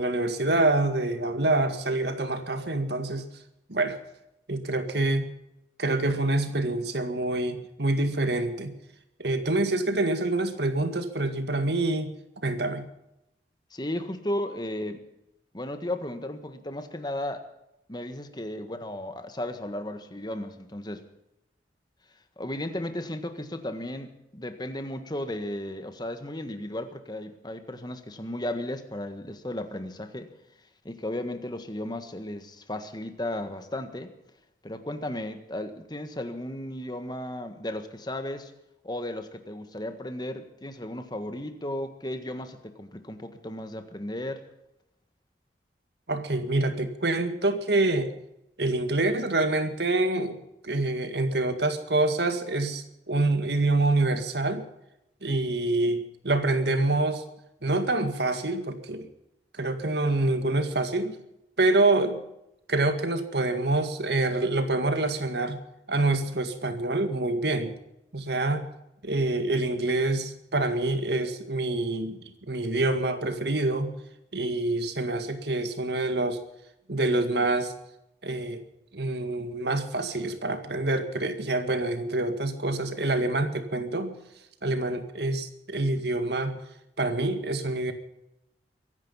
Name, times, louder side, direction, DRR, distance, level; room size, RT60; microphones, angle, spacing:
voice 1, 0.0-3.3 3.7-4.0 4.5-5.3 5.8-8.8 9.2-12.1 12.4-12.9 46.1-48.1 48.6-50.4 50.6-54.7 55.2-57.2 57.6-59.1 59.6-61.2 61.6-62.2 62.7-65.6 65.9-67.7 68.1-68.7 69.0-74.0 74.3-76.4 76.9-77.7 78.2-78.6 78.9-84.2 84.6-86.6 87.0-87.9, right 2 dB, 65° right, 8 dB, 1.9 m, -26 dB
voice 2, 13.7-15.0 15.5-17.4 17.9-21.0 22.4-30.3 30.8-34.1 34.6-38.5 38.8-44.4, left 1 dB, 25° left, 8 dB, 1.6 m, -35 dB
23.5 x 10.5 x 5.6 m, 0.85 s
head